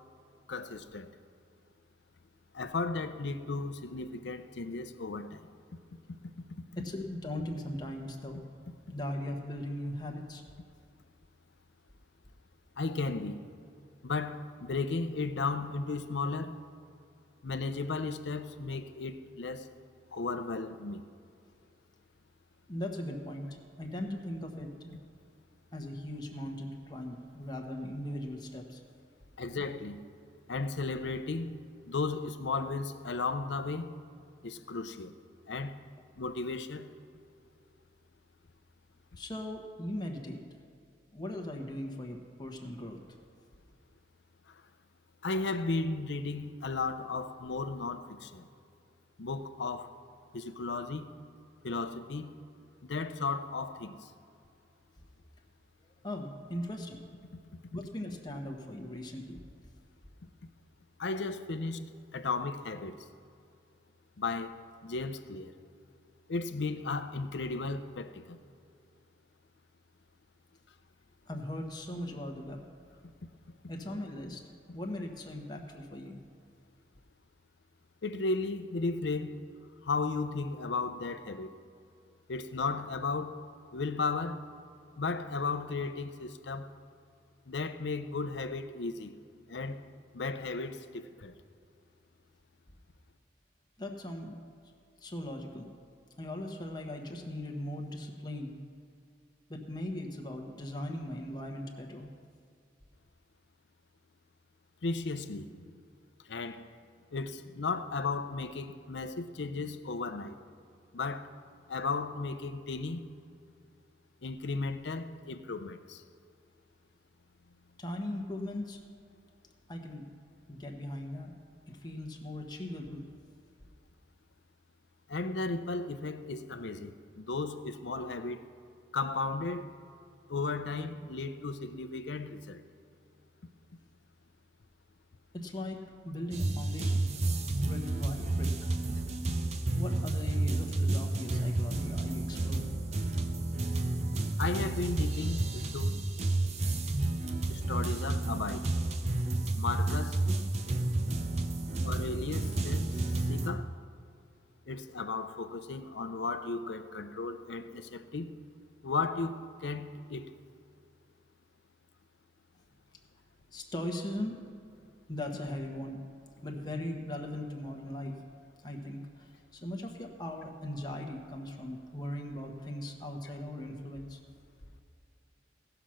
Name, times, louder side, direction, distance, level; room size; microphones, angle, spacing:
voice 1, 0.5-1.1 2.5-5.5 12.8-13.5 14.0-16.6 17.4-19.7 20.1-21.0 29.4-30.0 30.5-31.5 31.9-33.9 34.4-35.1 35.5-35.7 36.2-36.9 45.2-48.5 49.2-49.9 50.3-51.1 51.6-52.3 52.8-54.1 61.0-61.8 62.1-63.0 64.2-64.6 64.8-65.6 66.3-68.4 78.0-79.4 79.8-81.5 82.3-83.4 83.7-84.4 85.0-86.7 87.5-89.1 89.5-89.8 90.1-91.3 104.8-105.7 106.3-106.7 107.1-110.4 110.9-111.3 111.7-113.0 114.2-116.0 125.1-128.4 128.9-129.7 130.3-132.6 144.4-146.0 147.5-148.7 149.5-150.2 151.8-153.7 154.7-158.3 158.8-160.3, left 3 dB, 75° left, 0.6 m, -35 dB
voice 2, 6.8-8.4 8.9-10.4 22.7-24.9 25.7-28.8 39.2-40.4 41.1-43.0 56.0-57.0 57.7-59.5 71.3-72.6 73.7-74.4 74.7-76.2 93.8-94.4 95.0-95.7 96.2-98.5 99.5-102.1 117.8-118.8 119.7-120.1 120.5-121.3 121.7-123.1 135.3-137.1 137.6-138.7 139.7-142.8 163.5-164.4 165.1-166.0 166.4-168.2 168.6-174.2, left 1 dB, 25° left, 1.1 m, -39 dB
sound 1, 136.3-153.5, right 2 dB, 35° right, 0.6 m, -31 dB
17.0 x 5.8 x 6.3 m
head